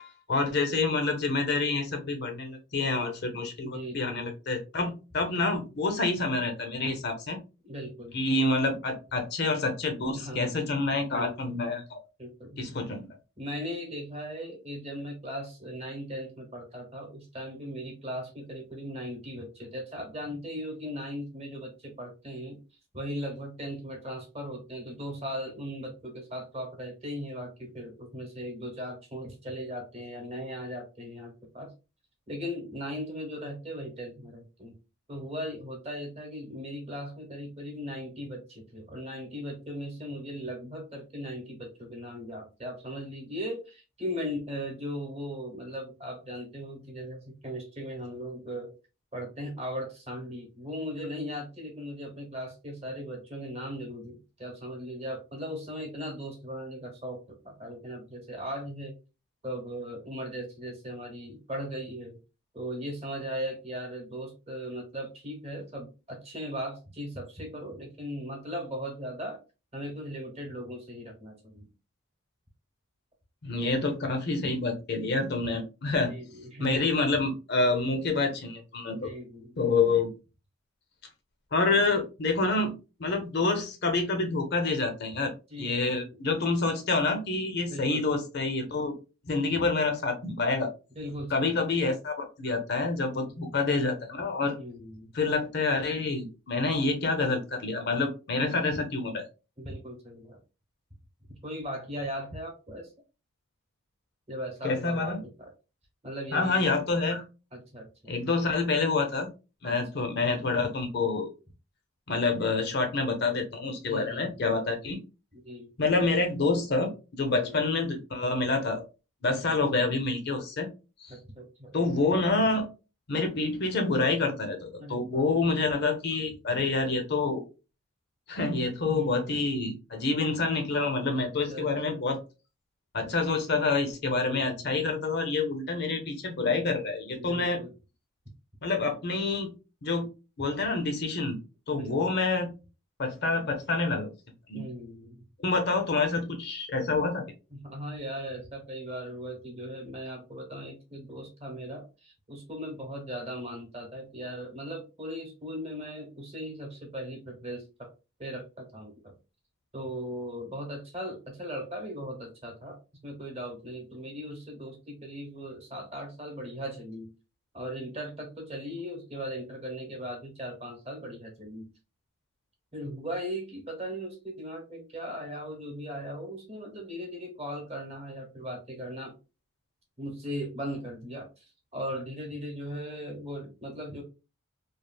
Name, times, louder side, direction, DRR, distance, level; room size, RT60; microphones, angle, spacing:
voice 1, 0.0-7.4 8.1-12.0 12.6-13.0 73.4-76.1 76.6-79.1 79.6-80.1 81.5-82.7 83.0-85.3 85.6-89.0 89.3-90.7 91.3-94.6 95.1-99.2 104.6-105.2 106.3-107.2 108.1-109.3 109.6-111.3 112.1-115.0 115.8-118.8 119.2-120.7 121.0-121.1 121.7-122.7 123.1-127.4 128.3-132.2 132.9-137.6 138.6-139.5 139.8-140.1 140.4-141.4 141.7-142.5 143.0-144.1 144.5-144.6 145.4-147.2, left 3 dB, 50° left, 5 dB, 0.6 m, -27 dB
voice 2, 3.6-4.2 7.6-8.2 10.1-10.6 11.1-11.6 12.2-12.7 13.4-22.6 22.9-31.7 32.3-34.7 35.1-48.7 49.1-57.2 57.4-59.0 59.4-62.2 62.5-69.4 69.7-71.7 76.0-76.9 78.9-79.6 85.5-86.2 87.7-88.1 90.9-91.6 94.5-95.1 99.6-100.4 101.4-102.9 104.3-105.5 106.0-106.8 107.5-107.9 109.6-110.3 113.9-114.3 115.3-115.7 117.4-117.5 119.5-119.8 121.1-121.7 124.8-125.2 128.9-129.3 131.1-132.1 134.0-134.8 137.2-137.7 141.7-142.2 144.5-145.2 147.5-157.9 158.2-159.1 159.7-162.8 163.0-167.1 167.5-171.7 172.7-179.1 180.0-184.0, equal, 30° right, 1 dB, 1.0 m, -38 dB
3.2 x 2.3 x 2.2 m, 0.30 s
head